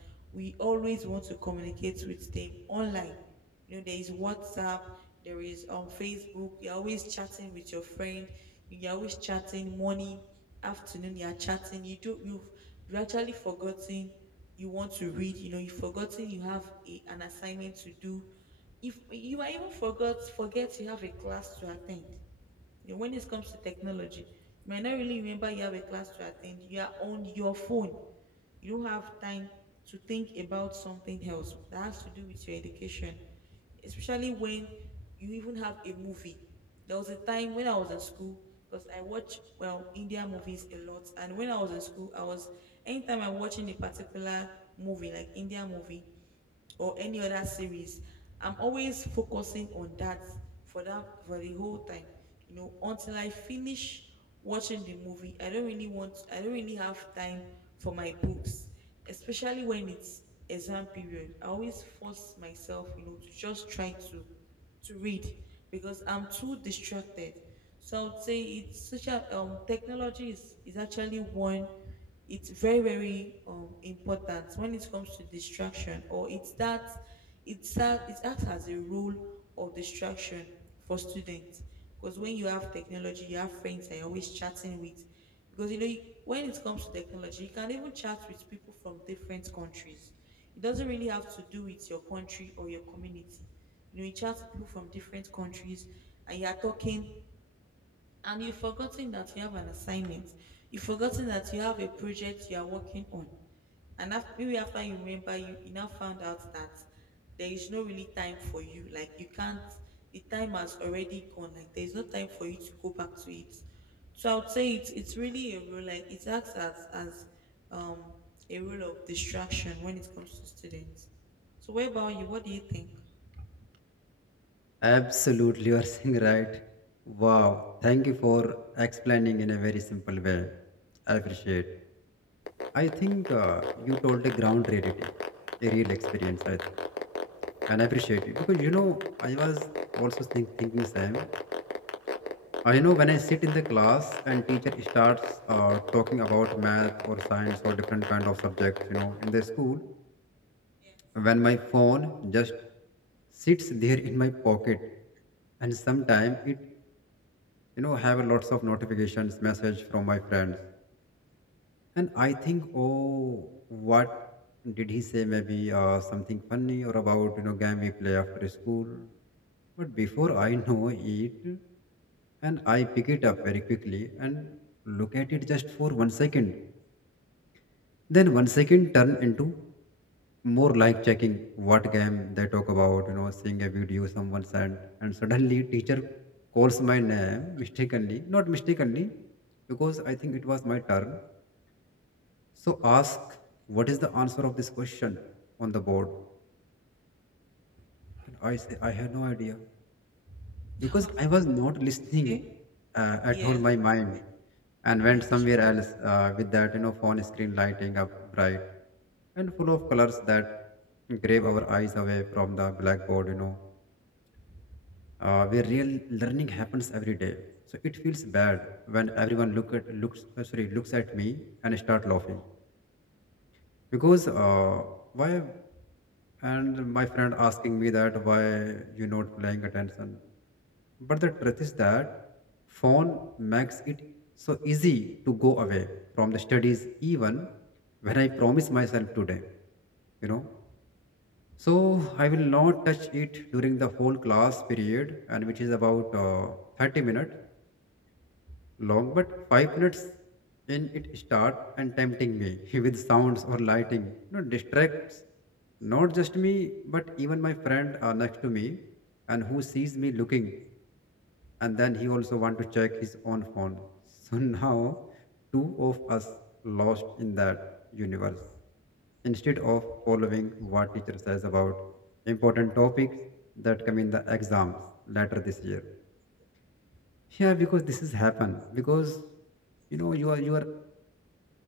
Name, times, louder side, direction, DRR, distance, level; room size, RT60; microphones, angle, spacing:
voice 1, 0.3-3.2 3.7-4.8 5.2-10.2 10.6-14.1 14.6-18.2 18.8-22.1 22.8-24.3 24.7-27.9 28.6-29.5 29.9-33.2 33.8-34.9 35.2-36.4 36.9-38.4 38.7-44.5 44.8-46.0 46.8-50.4 50.7-52.1 52.5-54.0 54.4-57.4 57.8-58.6 59.0-60.2 60.5-64.3 64.8-65.3 65.7-67.3 67.9-71.9 72.3-76.8 77.1-79.2 79.6-80.5 80.9-81.4 82.0-84.9 85.5-86.0 86.3-88.2 88.8-90.1 90.5-93.5 93.9-95.8 96.3-97.1 98.2-103.3 104.0-106.7 107.4-109.6 110.1-113.4 114.2-117.2 117.7-118.1 118.5-120.9 121.7-122.9 123.4-123.5 150.8-151.0 163.5-163.6 198.2-198.3 200.4-201.1 202.3-202.4 203.3-203.6 204.0-204.2 205.0-205.7 270.0-270.2, right 2 dB, 50° right, 4 dB, 2.5 m, -37 dB
voice 2, 124.8-126.5 127.1-130.5 131.1-131.6 132.7-135.1 135.6-136.6 137.7-139.6 139.9-141.3 142.6-145.2 145.5-149.8 151.1-152.5 153.4-154.8 155.6-156.6 157.8-160.6 162.0-164.1 164.6-169.1 169.8-171.6 172.4-174.5 174.9-176.5 178.1-179.5 180.4-186.0 186.5-189.1 189.8-191.2 192.7-193.2 193.7-195.2 195.6-196.1 198.3-199.6 200.8-202.4 202.9-204.2 204.8-208.6 209.4-210.4 211.1-213.6 215.2-217.4 218.0-218.6 218.9-220.1 220.4-222.4 223.9-224.9 225.1-225.5 226.4-230.2 231.0-232.1 232.8-233.9 234.5-235.9 236.2-237.5 238.0-239.4 240.2-240.5 241.6-247.3 248.8-250.0 250.7-254.9 255.8-258.8 259.3-260.5 261.6-263.8 264.3-265.0 265.5-266.2 266.6-267.6 267.9-268.4 269.2-271.7 272.3-273.1 273.6-274.8 275.1-275.8 277.3-279.1 279.9-280.6, left 2 dB, 80° left, 9 dB, 1.5 m, -26 dB
sound 1, 132.5-149.4, left 3 dB, 60° left, 1.4 m, -32 dB
25.0 x 25.0 x 6.1 m, 0.76 s
head